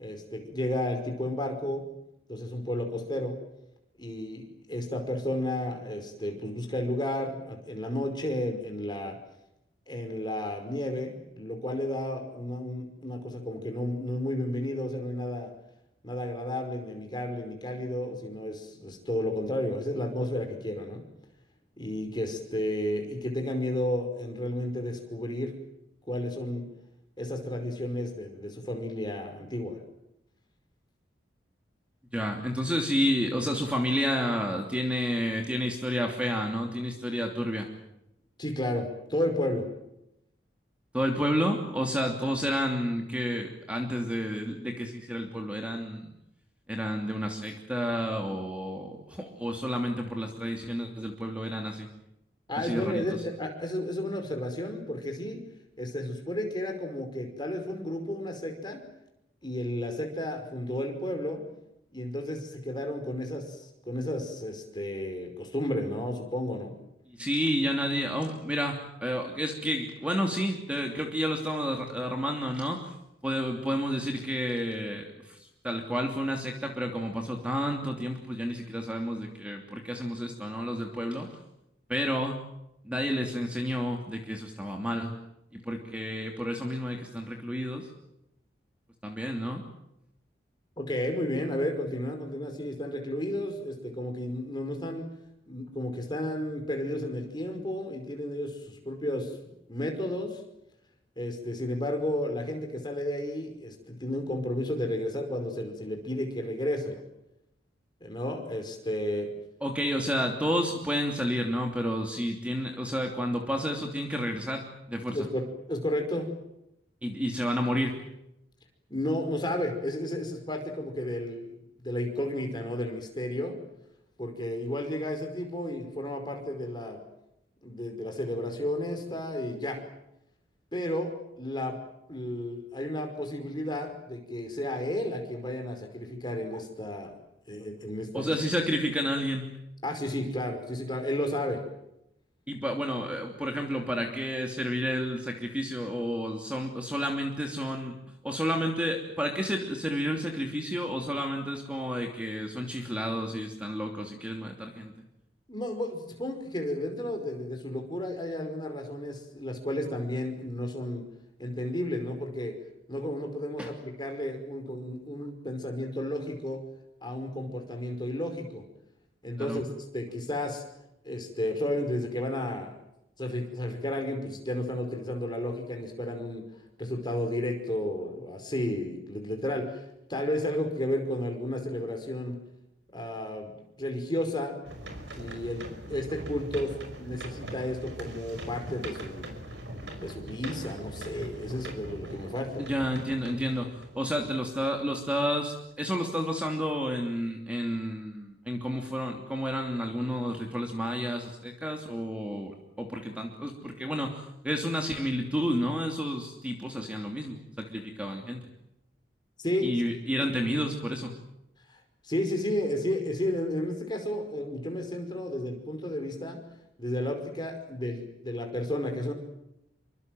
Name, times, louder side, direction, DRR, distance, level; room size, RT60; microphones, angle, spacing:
voice 1, 0.0-1.8 2.3-3.4 4.0-9.2 9.9-15.5 16.0-21.1 21.8-25.5 26.1-26.7 27.2-29.8 38.4-39.7 52.5-55.4 55.8-58.8 59.4-61.4 61.9-66.7 90.8-95.1 95.5-99.3 99.7-100.4 101.2-107.0 108.0-109.3 115.1-116.3 118.9-123.6 124.2-127.0 127.6-129.8 130.7-131.1 131.4-131.8 132.1-137.1 137.5-138.3 139.8-141.6 155.5-161.1 161.4-162.6 162.9-166.6 167.0-168.6 169.2-169.7 169.9-170.6 171.0-172.8 173.2-176.4 176.8-179.8 180.1-182.4 182.9-184.6 185.1-189.3 190.0-192.7 209.4-209.7 212.0-216.4 216.8-219.1, left 1 dB, 25° left, 4 dB, 5.2 m, -32 dB
voice 2, 32.1-37.7 40.9-46.1 46.7-51.9 52.6-53.0 67.1-72.9 73.2-81.3 81.9-82.4 82.8-85.2 85.5-87.9 89.0-89.6 109.6-114.6 114.9-115.3 117.0-118.0 138.1-139.5 142.5-147.9 148.2-154.9 163.6-163.7 169.4-169.6 192.6-208.5 209.6-211.1, equal, 5° right, 2 dB, 3.0 m, -31 dB
sound 1, 184.7-195.0 195.5-195.6, right 1 dB, 85° right, 5.5 m, -42 dB
27.5 x 25.0 x 7.8 m, 0.84 s
head